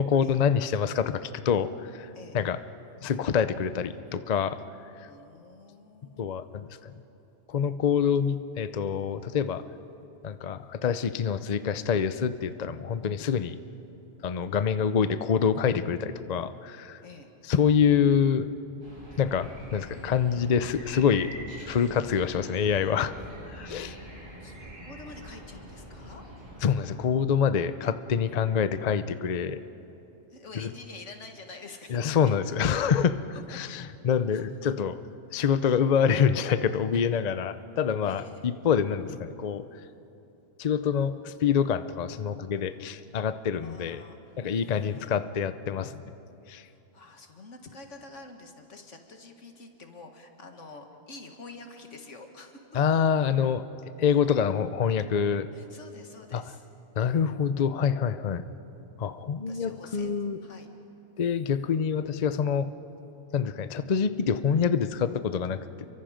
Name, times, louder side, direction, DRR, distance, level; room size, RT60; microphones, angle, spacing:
voice 1, 0.0-2.1 2.3-2.6 3.0-4.6 5.0-5.1 6.2-6.9 7.5-9.6 10.2-13.6 14.2-17.0 17.5-18.5 19.2-21.3 21.7-23.1 23.5-24.0 26.6-29.6 30.5-30.7 31.9-35.0 35.3-39.6 40.6-44.0 44.4-46.0 46.5-46.7 52.7-53.7 54.0-55.5 56.3-56.4 57.0-58.4 59.0-60.4 61.2-62.7 63.3-65.9, left 7 dB, 45° left, 12 dB, 0.6 m, -26 dB
voice 2, 5.0-6.4 17.0-17.3 23.8-26.2 30.3-32.3 32.7-32.8 33.5-33.6 34.3-34.7 36.9-37.0 38.0-38.5 43.6-44.2 44.6-45.2 46.6-52.6 55.5-56.6 59.5-60.1 60.4-60.7, left 3 dB, 85° left, 4 dB, 2.1 m, -47 dB
sound 1, 18.8-26.8, equal, 45° right, 6.9 m, -44 dB
30.0 x 23.5 x 5.1 m, 2.9 s
omnidirectional pair, 1.2 m